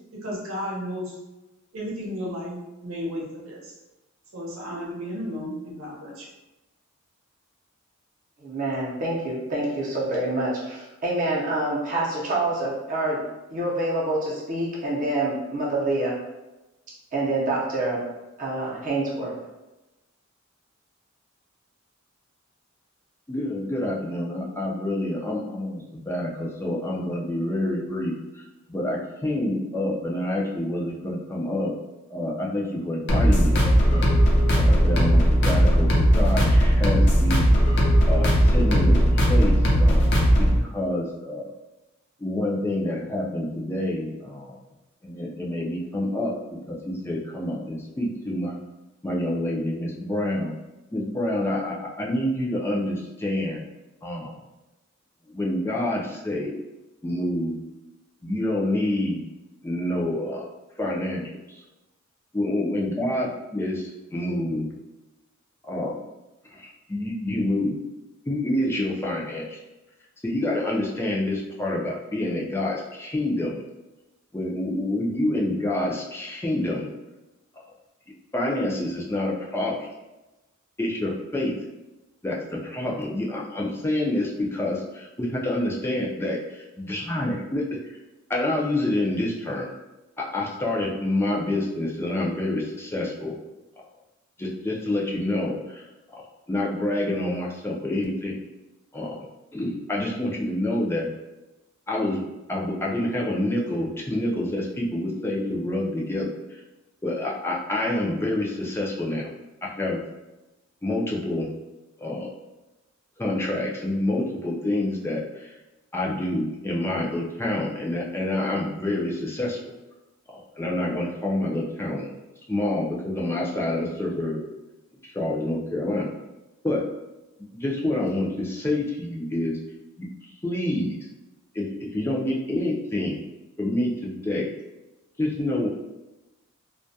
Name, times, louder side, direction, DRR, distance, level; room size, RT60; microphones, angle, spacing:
voice 1, 0.2-1.2 1.7-3.7 4.3-6.3, equal, 75° right, -4 dB, 0.7 m, -33 dB
voice 2, 8.4-13.2 13.5-16.2 17.1-18.0 18.4-19.3, right 2 dB, 40° right, -6 dB, 0.6 m, -26 dB
voice 3, 23.3-31.7 32.1-34.1 34.5-37.5 38.1-39.0 39.3-41.5 42.2-44.6 45.0-46.3 46.7-48.6 49.0-50.5 50.9-53.7 54.0-54.3 55.3-56.6 57.0-57.5 58.2-59.3 59.6-60.5 60.8-61.2 61.5-61.6 62.3-64.7 65.6-66.0 66.6-67.8 68.3-69.6 70.2-73.6 74.3-76.9 78.3-79.9 80.8-81.5 82.2-88.0 88.3-89.7 90.2-93.3 94.4-95.8 96.1-96.2 96.5-98.4 98.9-99.2 99.5-101.1 101.9-102.2 102.5-106.6 107.0-109.3 109.6-110.0 110.8-111.5 112.0-112.3 113.2-115.5 115.9-119.7 120.3-122.1 122.5-124.4 125.0-126.1 126.6-126.8 127.5-129.6 130.0-131.0 131.5-133.2 133.6-134.5 135.2-135.7, left 1 dB, 10° left, -3 dB, 0.3 m, -27 dB
sound 1, 33.1-40.6, equal, 55° left, 0.6 m, -18 dB
2.2 x 2.1 x 2.6 m, 1.0 s
head